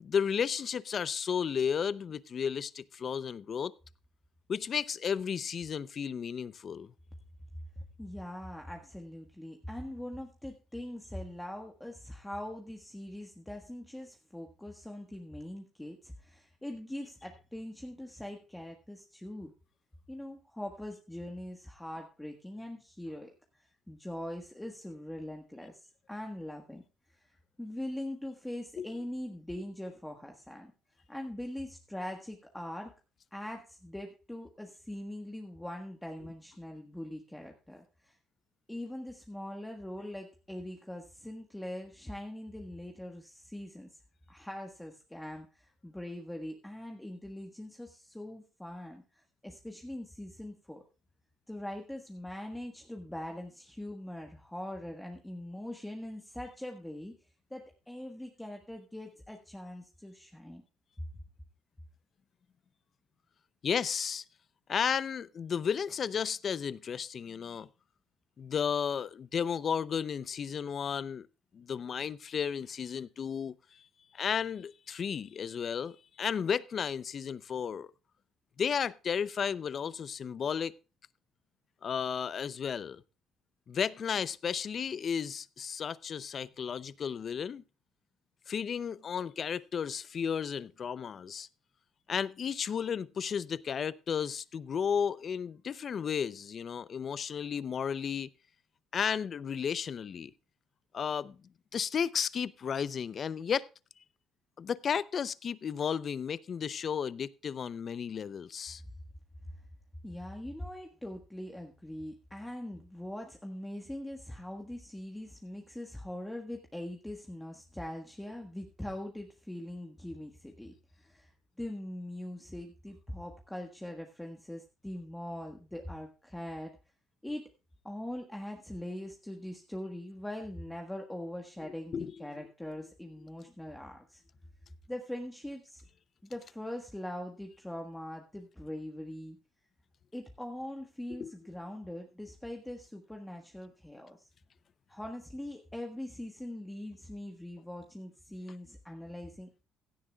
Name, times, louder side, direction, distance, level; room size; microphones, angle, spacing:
voice 1, 0.0-3.7 4.5-6.9 28.8-28.9 63.6-64.2 64.7-67.7 68.4-71.3 71.5-73.8 74.1-77.9 78.6-80.8 81.8-83.0 83.7-87.6 88.5-91.5 92.1-98.3 98.9-100.3 100.9-101.4 101.7-103.7 104.6-108.8 131.9-132.1 141.2-141.3, left 7 dB, 45° left, 0.6 m, -33 dB
voice 2, 8.0-19.5 20.1-26.8 27.1-30.7 31.1-32.9 33.3-38.2 38.7-44.0 44.3-50.8 51.5-57.1 57.5-60.6 61.0-61.1 110.0-121.3 121.6-126.7 127.2-127.5 127.8-134.2 134.9-135.8 136.2-139.4 140.1-144.3 144.9-149.6, left 1 dB, 5° left, 1.4 m, -42 dB
16.5 x 11.0 x 2.4 m
cardioid pair, 100°, 0 cm